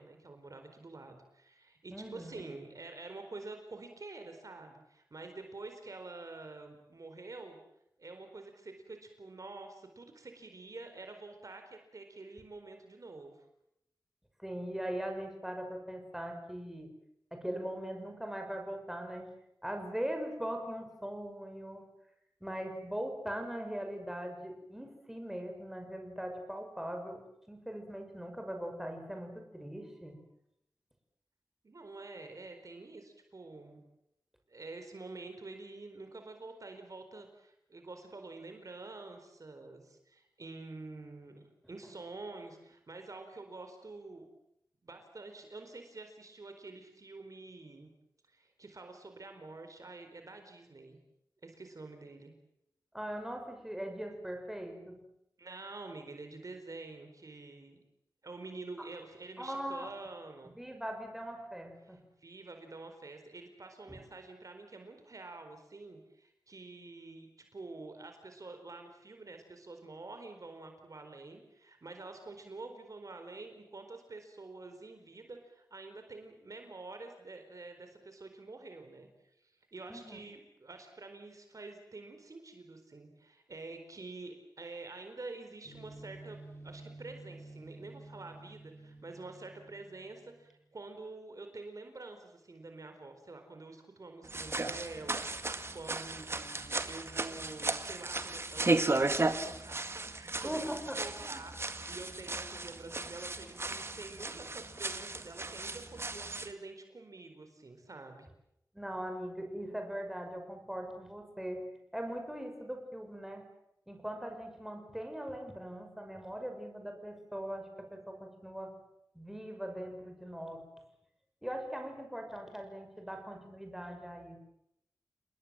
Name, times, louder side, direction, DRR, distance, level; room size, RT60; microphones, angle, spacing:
voice 1, 0.0-7.6 8.0-13.3 31.6-33.8 34.5-44.3 44.8-47.9 48.3-51.0 51.4-52.3 55.4-57.8 58.2-60.5 62.2-86.4 86.6-108.3, right 3 dB, 55° right, 6 dB, 4.4 m, -48 dB
voice 2, 1.9-2.5 14.4-16.9 17.3-21.9 22.4-27.2 27.5-30.2 52.9-55.0 58.8-58.9 59.4-59.9 60.5-62.0 63.9-64.0 79.9-80.2 100.4-101.4 108.7-113.5 113.9-118.8 119.1-120.6 121.4-124.4, equal, 5° right, 4 dB, 6.3 m, -40 dB
sound 1, 85.6-90.5, right 2 dB, 40° left, 7.2 m, -51 dB
sound 2, 94.3-106.5, right 2 dB, 40° right, 2.0 m, -35 dB
29.5 x 20.5 x 7.7 m, 0.80 s
wide cardioid pair, 95°, 7 cm